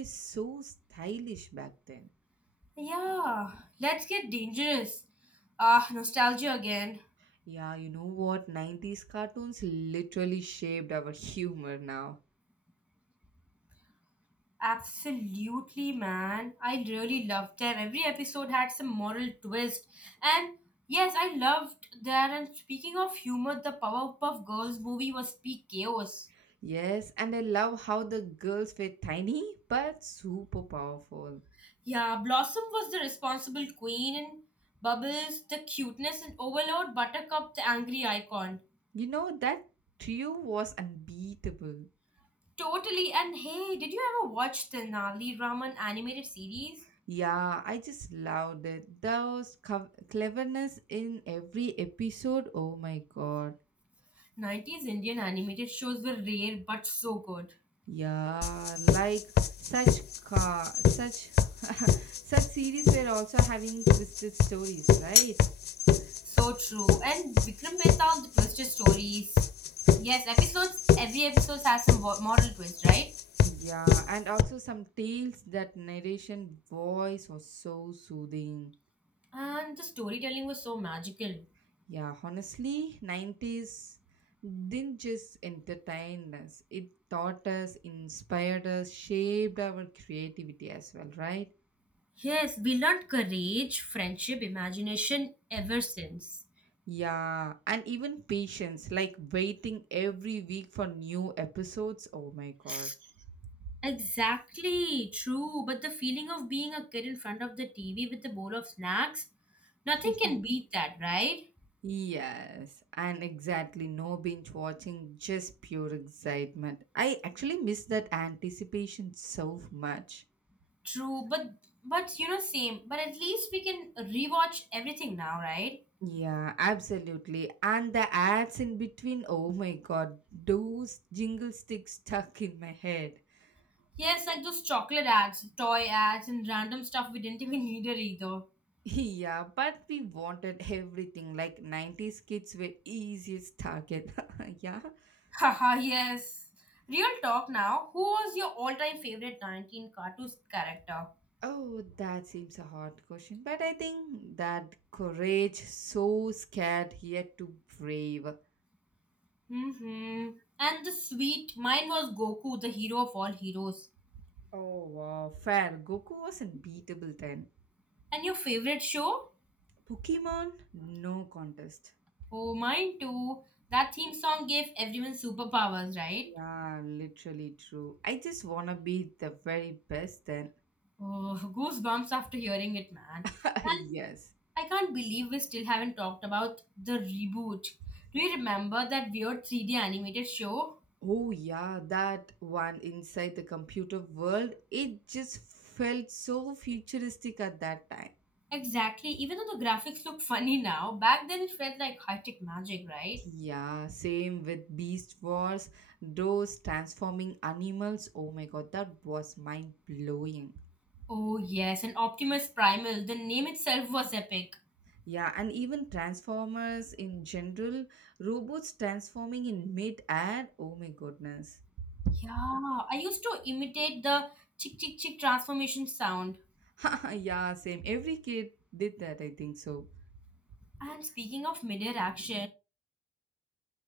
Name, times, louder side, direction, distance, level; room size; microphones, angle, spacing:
voice 1, 0.0-2.1 7.5-12.2 26.6-31.4 38.9-39.6 40.0-41.9 46.8-53.5 57.9-65.4 73.4-78.7 81.9-83.9 84.4-91.5 96.9-102.9 110.0-110.3 111.8-112.7 113.0-120.2 126.0-133.1 133.4-133.5 138.8-145.2 151.4-158.3 164.5-167.5 169.9-171.8 176.2-180.5 183.2-184.1 191.0-198.1 203.1-210.5 215.1-221.5 222.7-222.8 226.8-229.8, right 7 dB, 70° right, 0.8 m, -35 dB
voice 2, 2.8-5.0 5.6-7.0 14.6-20.5 20.9-26.3 31.6-34.4 34.8-38.6 42.6-46.8 54.4-57.5 66.2-69.4 70.0-73.1 79.3-81.4 92.2-96.4 102.7-102.9 103.8-109.3 109.9-111.4 120.8-121.6 121.8-125.8 134.0-138.4 145.3-146.4 146.9-151.1 159.5-163.9 168.1-169.3 172.3-173.4 173.7-176.3 181.0-183.3 183.6-183.8 184.6-187.7 188.1-190.7 198.5-203.2 211.1-214.5 222.2-224.3 224.6-226.4 230.8-232.5, right 1 dB, 5° right, 1.7 m, -32 dB
sound 1, 58.4-74.4, left 9 dB, 55° left, 0.6 m, -24 dB
6.4 x 6.0 x 3.6 m
cardioid pair, 90°, 20 cm